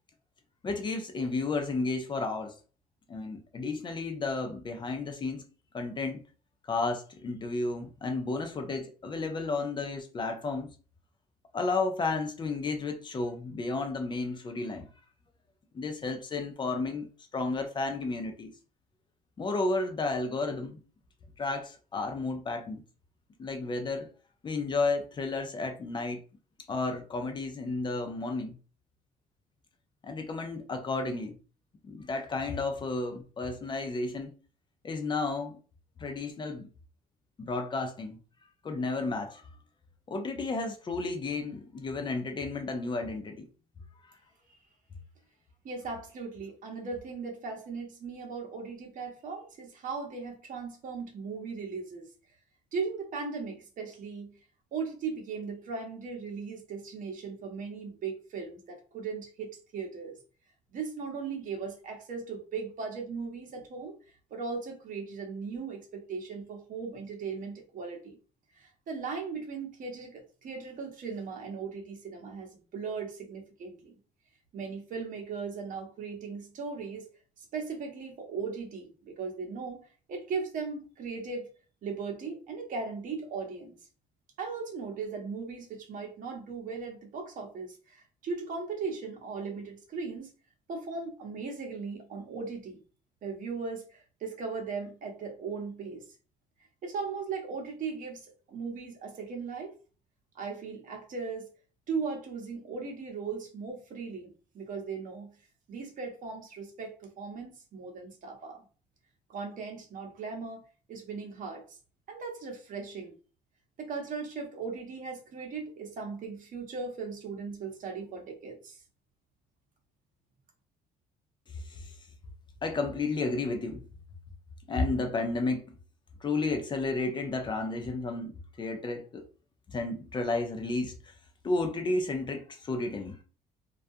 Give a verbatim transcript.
which keeps viewers engaged for hours. I mean, additionally, the behind the scenes content, cast, interview, and bonus footage available on these platforms allow fans to engage with show beyond the main storyline. This helps in forming stronger fan communities. Moreover, the algorithm tracks our mood patterns, like whether we enjoy thrillers at night or comedies in the morning, and recommend accordingly. That kind of uh, personalization is now traditional broadcasting could never match. O T T has truly gained given entertainment a new identity. Yes, absolutely. Another thing that fascinates me about O T T platforms is how they have transformed movie releases. During the pandemic, especially, O T T became the primary release destination for many big films that couldn't hit theaters. This not only gave us access to big budget movies at home, but also created a new expectation for home entertainment quality. The line between theatrical, theatrical cinema and O T T cinema has blurred significantly. Many filmmakers are now creating stories specifically for O T T because they know it gives them creative liberty and a guaranteed audience. I also noticed that movies which might not do well at the box office due to competition or limited screens perform amazingly on O T T, where viewers discover them at their own pace. It's almost like O T T gives movies a second life. I feel actors too are choosing O T T roles more freely because they know these platforms respect performance more than star power. Content, not glamour, is winning hearts, and that's refreshing. The cultural shift O T T has created is something future film students will study for decades. I completely agree with you. And the pandemic truly accelerated the transition from theatric centralized release to O T T centric storytelling.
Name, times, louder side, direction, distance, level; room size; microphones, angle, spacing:
voice 1, 0.6-2.5 3.1-5.4 5.7-6.2 6.7-10.7 11.5-14.9 15.7-18.5 19.4-20.8 21.4-22.8 23.4-24.1 24.4-26.2 26.7-28.5 30.0-31.4 31.8-34.3 34.8-35.6 36.0-36.7 37.4-38.2 38.6-39.4 40.1-43.4 121.5-121.9 122.6-123.8 124.7-125.6 126.2-129.3 129.7-131.1 131.4-133.2, left 3 dB, 25° left, 0.5 m, -32 dB
voice 2, 45.6-52.1 52.7-54.4 54.7-60.2 60.7-64.0 64.3-68.2 68.6-73.9 74.5-77.1 77.4-81.5 81.8-83.8 84.4-90.3 90.7-92.8 93.2-96.1 96.8-99.7 100.3-101.5 101.9-105.3 105.7-108.6 109.3-110.6 110.9-111.6 112.1-113.1 113.8-118.8, right 5 dB, 50° right, 0.9 m, -38 dB
2.3 x 2.2 x 2.6 m
cardioid pair, 110°, 17 cm